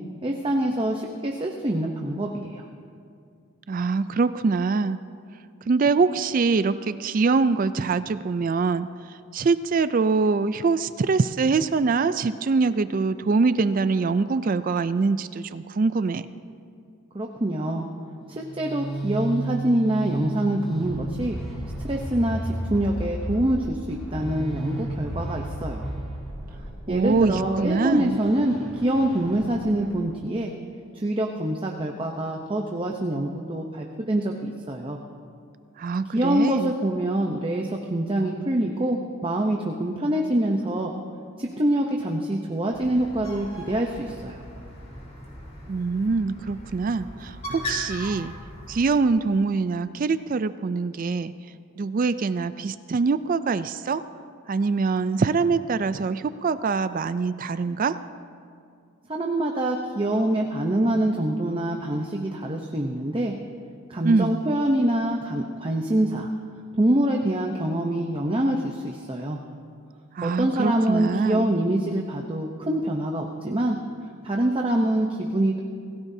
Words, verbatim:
일상에서 쉽게 쓸 수 있는 방법이에요. 아, 그렇구나. 근데 혹시 이렇게 귀여운 걸 자주 보면 실제로 효 스트레스 해소나 집중력에도 도움이 된다는 연구 결과가 있는지도 좀 궁금해. 그렇군요. 실제로 귀여운 사진이나 영상을 보는 것이 스트레스나 집중력에 도움을 줄 수 있다는 연구 결과가 있어요. 예를 오, 들어 있구나. 일본에서는 귀여운 동물 사진을 본 뒤에 주의력 검사 결과가 더 좋아진 연구도 발표된 적이 있어요. 아, 귀여운 것을 그래? 보면 뇌에서 긴장이 풀리고 마음이 조금 편해지면서 집중력이 잠시 좋아지는 효과를 기대할 수 있어요. 음, 그렇구나. 혹시 귀여운 동물이나 캐릭터를 보는 게 누구에게나 비슷한 효과가 있어? 아니면 사람에 따라서 효과가 많이 다른가? 사람마다 귀여움에 반응하는 정도나 방식이 다를 수 있는데, 감정 음. 표현이나 감- 관심사, 동물에 대한 경험이 영향을 줄 수 있어요. 아, 어떤 사람은 그렇구나. 귀여운 이미지를 봐도 큰 변화가 없지만, 다른 사람은 기분이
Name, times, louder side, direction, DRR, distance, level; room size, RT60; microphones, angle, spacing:
voice 1, 0.2-2.6 17.1-17.9 18.3-21.4 21.8-25.9 26.9-30.5 30.9-35.0 36.0-40.9 41.4-44.4 59.1-63.3 63.9-66.3 66.7-69.4 70.2-73.8 74.2-75.6, right 1 dB, 25° right, 1 dB, 0.7 m, -25 dB
voice 2, 3.7-5.0 5.7-8.9 9.3-16.3 26.9-28.2 35.8-36.7 45.7-48.3 48.7-51.3 51.8-54.0 54.5-58.0 64.0-64.4 70.2-71.5, right 4 dB, 40° right, 13 dB, 0.3 m, -24 dB
sound 1, 18.2-30.1, right 1 dB, ahead, 4.1 m, -33 dB
Bird, 42.7-48.8, left 1 dB, 30° left, 3.9 m, -38 dB
27.0 x 16.5 x 2.7 m, 2.3 s
head